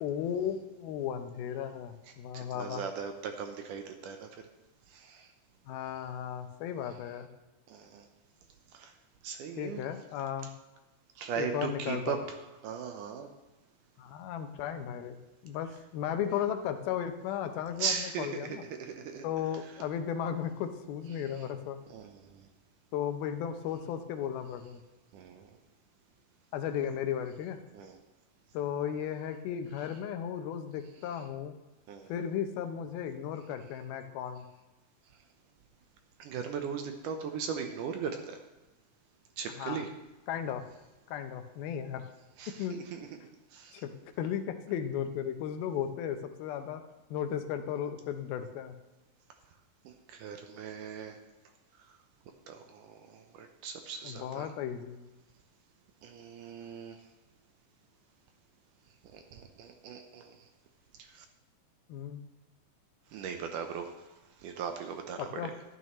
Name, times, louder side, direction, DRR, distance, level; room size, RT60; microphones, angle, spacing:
voice 1, 0.0-2.8 5.7-7.3 9.6-10.5 11.4-12.3 14.0-15.2 15.4-18.6 19.2-21.8 22.9-24.8 26.5-27.6 28.5-31.6 32.1-34.5 39.5-39.8 40.3-40.6 41.1-42.0 42.6-42.8 43.7-43.9 44.2-46.8 47.1-48.8 54.0-55.1 61.9-62.2 65.2-65.5, left 9 dB, 90° left, 8 dB, 2.7 m, -35 dB
voice 2, 2.1-4.4 4.9-5.3 7.7-8.1 8.7-8.9 9.2-9.8 11.2-13.3 17.8-19.3 21.1-21.5 21.9-22.5 25.1-25.5 27.7-28.0 31.9-32.1 36.2-38.4 39.4-39.9 42.4-43.1 43.5-43.8 49.9-51.2 51.9-52.0 52.5-54.5 56.0-57.0 59.1-60.4 61.0-61.3 63.1-63.9 64.4-65.5, right 6 dB, 75° right, 6 dB, 2.1 m, -39 dB
12.5 x 11.0 x 3.1 m, 1.1 s
omnidirectional pair, 4.2 m